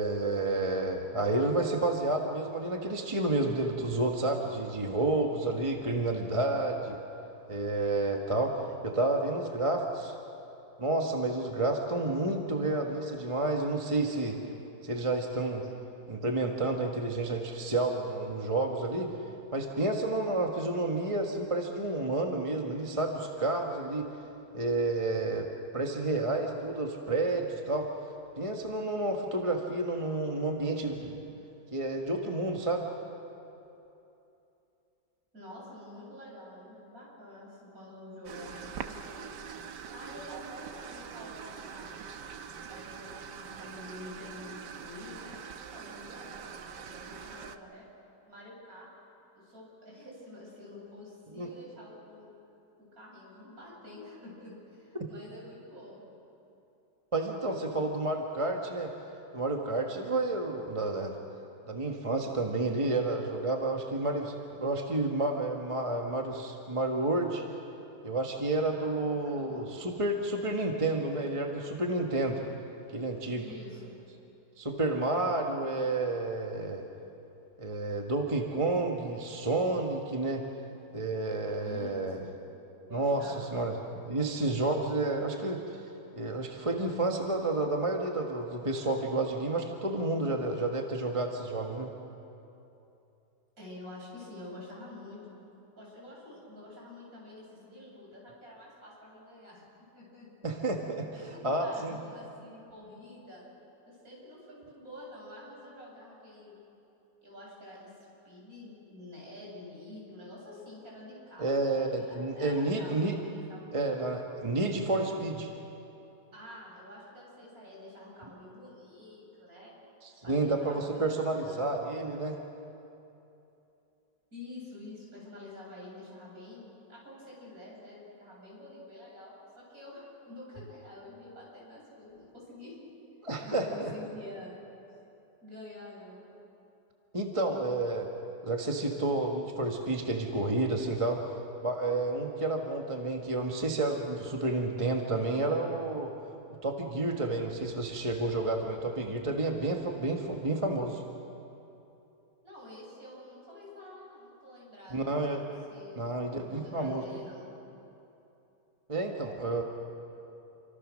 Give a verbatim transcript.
É, aí ele vai ser baseado mesmo ali naquele estilo mesmo dele, dos outros, sabe? De, de roubos ali, criminalidade, é, tal. Eu tava vendo os gráficos. Nossa, mas os gráficos estão muito realistas demais. Eu não sei se, se eles já estão implementando a inteligência artificial no- no- nos jogos ali, mas pensa na, na fisionomia assim, parece de um humano mesmo. Ele sabe os carros ali, é, parece reais, tudo, os prédios e tal. Pensa num- numa fotografia, num, num num ambiente que é de outro mundo, sabe? Nossa, muito legal, muito bacana, assim, quando o jogo é bem feito. Ah, eu até vi, talvez, a, a exploração também em termos de corrida, principalmente a, a que você falou, é Mario Kart. Eu sou péssima, assim, eu não consigo Hum, deixar o, o carrinho bater, mas é muito bom. Mas então, você falou do Mario Kart, né? Do Mario Kart foi o da, da da minha infância também ali, era, jogava, acho que Mario, eu acho que Ma- é, Ma- Mario, Mario World, eu acho que era do Sim, Super, Super Nintendo, né? Ele era do Super Nintendo, aquele antigo. isso. Super Mario, é, é, Donkey Kong, Sonic, né? É, Isso. nossa Gostava. senhora, esses jogos, é, acho que, é, acho que foi de infância da, da, da maioria do, do do pessoal que gosta de game, acho que todo mundo já, de- já deve ter jogado esses jogos, né? É, eu acho que sim, eu gostava muito. Gosto- Eu gosto, eu gostava muito também desses de luta, sabe? Que era mais fácil pra mim ganhar. Ah, Ah, sim. esses assim de corrida. Eu sempre não fui muito boa, não. Às vezes eu jogava aquele, eu acho que era Speed, né? Need, um negócio assim, que era de carro É, também. Até é, era Need, legal, Need, deixava o é, carro. na- Need for Speed. Ah, eu acho que deve ser isso aí. Deixava o carro bem bonito, né? Sim, Fazia dá pra aquelas você personalizar ele, né? manipulações. Isso, isso, personalizava ele, deixava bem a cor que você quisesse, né? Ficava bem bonito, bem legal. Só que eu nunca ganhava, eu vivia batendo nas coisas, não conseguia, não conseguia ganhar, não. Então, é, já que você citou Need for Speed, que é de corrida, assim, tal, ba- é, um que era bom também, que eu não sei se era do Super Nintendo também, era o, o Top Gear também. Não sei se você chegou a jogar também. O Top Gear também é bem, fa- bem, fa- bem famoso. Não, esse eu nunca ouvi falar, não. Não tô lembrada Não, é, se não, ele é não bem tô lembrada famoso. dele, não. É, então,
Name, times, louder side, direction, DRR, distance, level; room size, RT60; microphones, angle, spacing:
voice 1, 0.0-7.0 7.5-10.1 10.8-14.4 14.8-15.7 16.1-19.1 19.5-24.1 24.5-25.5 25.7-27.9 28.4-31.2 31.7-32.9 51.3-51.5 57.1-58.9 59.3-61.1 61.7-64.3 64.6-67.4 68.0-72.4 72.9-73.5 74.6-76.8 77.6-80.4 80.9-82.2 82.9-83.8 84.0-91.9 100.4-101.1 101.4-102.0 111.4-113.2 113.7-115.5 120.0-122.4 133.2-133.9 137.1-138.1 138.4-141.2 141.6-146.1 146.6-151.0 154.9-155.5 156.0-157.0 158.9-159.6, right 2 dB, 20° right, 1 dB, 1.4 m, -30 dB
voice 2, 35.3-39.6 39.9-42.1 42.7-45.4 45.7-47.9 48.3-48.9 49.3-52.3 52.8-56.0 68.7-69.6 73.3-73.9 81.6-82.3 82.8-83.5 93.6-95.3 95.8-99.6 99.9-100.3 101.1-103.4 103.9-106.6 107.2-107.9 108.2-113.6 116.3-119.7 120.2-121.6 124.3-132.8 133.4-134.6 135.4-136.2 152.4-155.1 155.7-157.5, left 1 dB, 55° right, -4 dB, 8.2 m, -48 dB
sound 1, 38.3-47.6, right 7 dB, 80° right, 1.6 m, -44 dB
28.0 x 25.5 x 6.4 m, 2.9 s
omnidirectional pair, 1.8 m